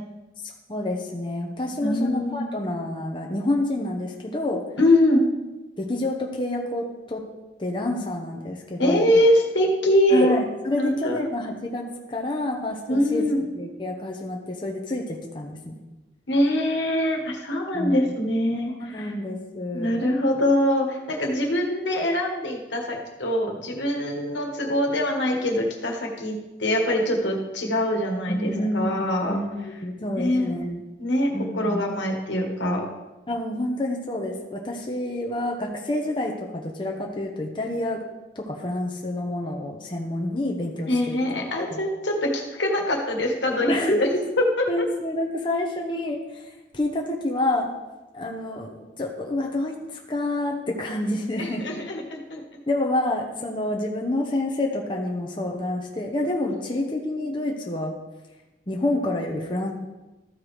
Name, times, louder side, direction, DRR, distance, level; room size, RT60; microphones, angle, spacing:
voice 1, 0.4-4.6 5.8-7.3 7.6-9.1 10.1-13.3 13.6-15.8 17.7-18.0 18.9-19.9 28.3-28.9 29.3-30.8 31.3-31.8 33.3-38.0 38.4-41.2 41.7-41.8 43.7-44.0 44.7-46.5 46.7-47.7 48.1-51.7 52.7-57.9 58.7-59.7, left 1 dB, 25° left, 1 dB, 0.9 m, -28 dB
voice 2, 1.8-2.4 4.8-5.2 8.8-10.3 10.7-11.2 12.9-13.4 16.3-19.1 19.7-29.4 30.1-30.5 31.0-32.9 40.9-44.1 44.4-44.5 51.4-52.4 56.7-56.9, left 1 dB, 85° left, 1 dB, 1.7 m, -23 dB
13.5 x 4.7 x 4.9 m, 1.1 s
head